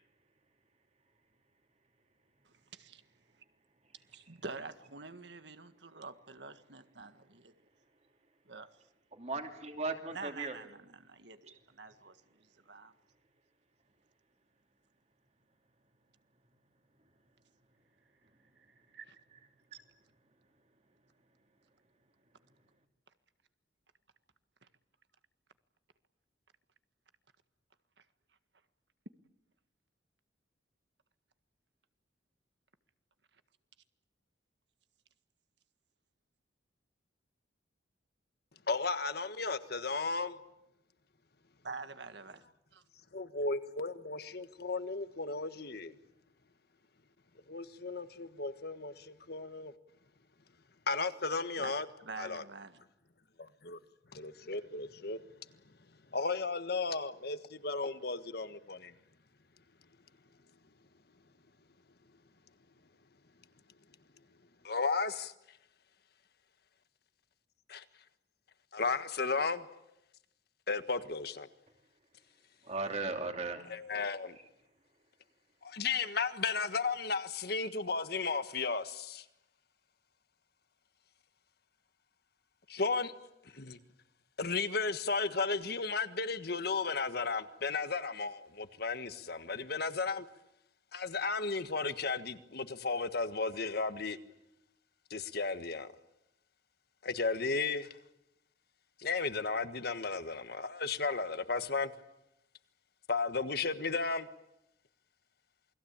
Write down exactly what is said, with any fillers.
داره از خونه میره بیرون تو راپلاش نت نداره. یه دقیقه مانی صحبت کن تا بیاد. نه نه نه نه یه دقیقه نزد واسه بریزه به هم. آقا الان میاد صدام؟ بله بله بله. وای فای ماشین کار نمیکنه حاجی. وایس ببینم چرا وای فای ماشین کار نمیکنه. الان صدا میاد؟ بله الان بله. درست درست شد درست شد. آقا یا الله مرسی برای اون بازی رام میکنی. راست؟ الان صدام؟ ایرپاد گذاشتم. آره آره. حاجی من به نظرم نسرین تو بازی مافیاست، چون ریورس سایکالوجی اومد بره جلو. به نظرم به نظرم مطمئن نیستم ولی به نظرم از امن این کارو کردید، متفاوت از بازی قبلی چیز کردی هم نکردی؟ نمیدونم از دیدم به نظرم اشکال نداره. پس من فردا گوشت میدم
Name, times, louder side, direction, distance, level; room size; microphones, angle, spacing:
voice 1, 2.4-3.0 4.1-7.5 8.5-8.8 10.1-12.2 12.6-12.9 18.9-19.2 28.0-28.1 41.6-42.4 42.7-42.8 51.6-52.8, right 4 dB, 65° right, 1.7 m, -47 dB
voice 2, 9.1-10.6 11.5-11.6 72.6-73.7, right 3 dB, 35° right, 2.9 m, -37 dB
voice 3, 38.7-40.4 43.1-45.9 47.5-49.7 50.9-51.9 52.2-52.4 53.4-53.8 54.1-55.2 56.1-58.9 64.6-65.3 68.7-69.6 70.7-71.5 73.7-74.4 75.6-79.2 82.7-83.1 83.5-83.8 84.4-90.3 90.9-94.2 95.1-95.9 97.0-97.9 99.0-101.9 103.1-104.3, left 4 dB, 60° left, 1.5 m, -34 dB
28.5 x 21.5 x 8.8 m
head